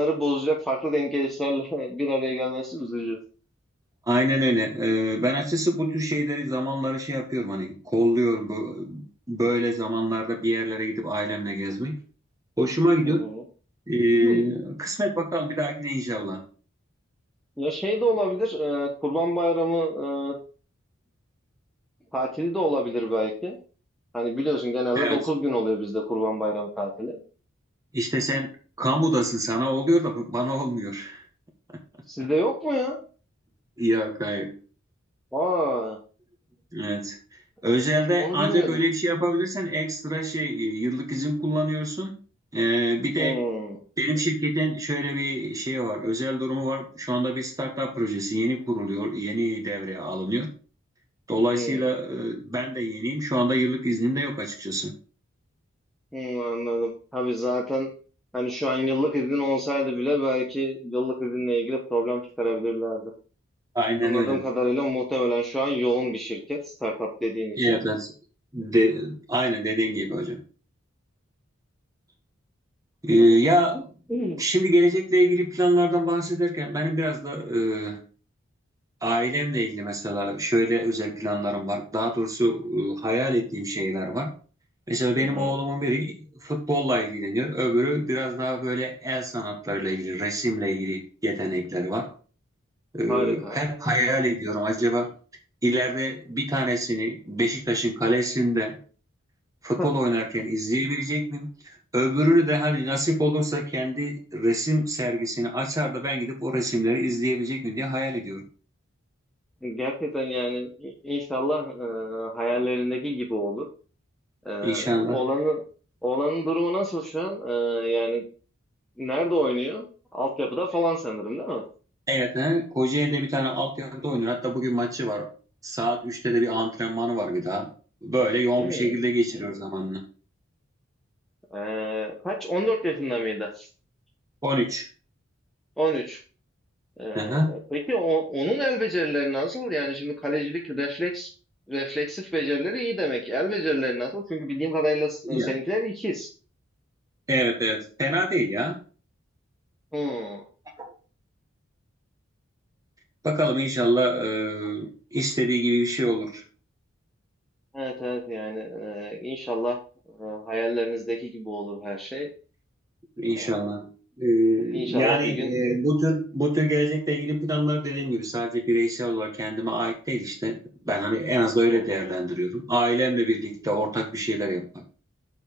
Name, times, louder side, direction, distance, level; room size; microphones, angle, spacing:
voice 1, 0.0-3.2 13.0-13.4 14.2-14.5 17.6-20.3 22.1-23.6 24.1-27.2 32.1-33.0 35.3-36.0 37.9-38.8 43.2-43.8 51.5-51.8 56.1-57.9 58.3-63.1 64.0-67.8 73.2-73.4 74.1-74.4 85.2-85.5 93.1-93.6 99.8-99.9 109.6-113.7 114.4-115.6 116.0-118.2 119.0-119.8 120.1-121.6 128.6-128.9 131.5-133.7 135.8-136.2 137.0-141.3 141.7-146.3 149.9-150.4 157.7-159.8 160.1-162.3 163.4-163.5 164.7-165.5 171.7-172.0, equal, ahead, 1.1 m, -27 dB
voice 2, 4.1-12.0 12.6-13.2 13.9-16.4 24.9-25.2 27.9-28.5 28.8-31.2 33.8-34.6 36.7-42.1 42.5-43.4 44.0-50.5 51.3-54.9 63.7-64.4 67.6-68.1 68.5-70.4 73.0-73.8 74.4-78.0 79.0-84.3 84.9-92.1 92.9-95.1 95.6-98.8 99.6-108.4 114.6-115.2 122.1-125.3 125.6-127.7 128.0-130.0 134.4-134.9 137.1-137.5 145.2-145.5 147.3-148.8 150.8-150.9 153.2-156.4 163.2-163.9 164.2-170.6 170.8-174.8, equal, 15° right, 1.4 m, -25 dB
7.1 x 5.1 x 5.2 m
head